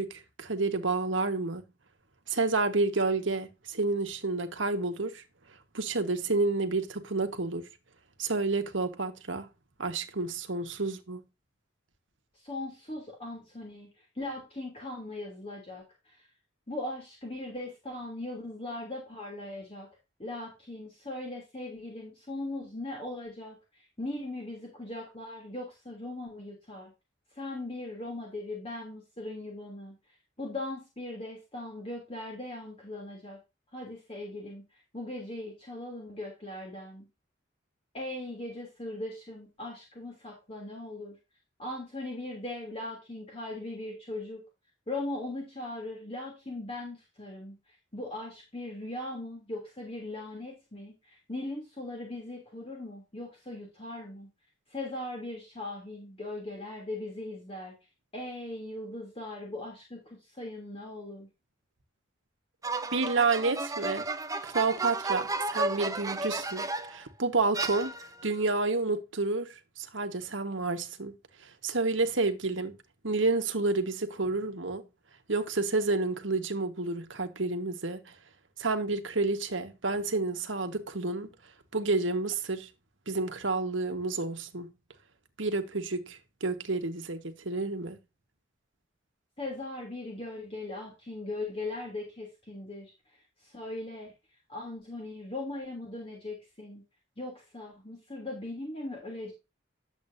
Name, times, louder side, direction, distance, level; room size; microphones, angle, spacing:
voice 1, 0.0-1.6 2.3-5.2 5.7-7.7 8.2-9.5 9.8-11.2 62.9-64.1 64.4-67.9 68.2-71.1 71.6-72.8 73.0-74.9 75.3-78.1 78.6-81.3 81.7-82.7 83.1-84.7 85.4-88.0, right 3 dB, 80° right, 1.5 m, -30 dB
voice 2, 12.3-16.2 16.7-19.9 20.2-26.9 27.3-29.9 30.4-33.4 33.7-37.1 37.9-41.2 41.6-44.4 44.9-54.3 54.7-57.7 58.1-61.3 89.4-92.9 93.4-94.1 94.5-96.8 97.2-99.3, left 2 dB, 30° left, 3.0 m, -39 dB
sound 1, 62.6-67.0 67.5-68.3, right 3 dB, 15° right, 0.7 m, -33 dB
11.0 x 7.9 x 2.7 m
head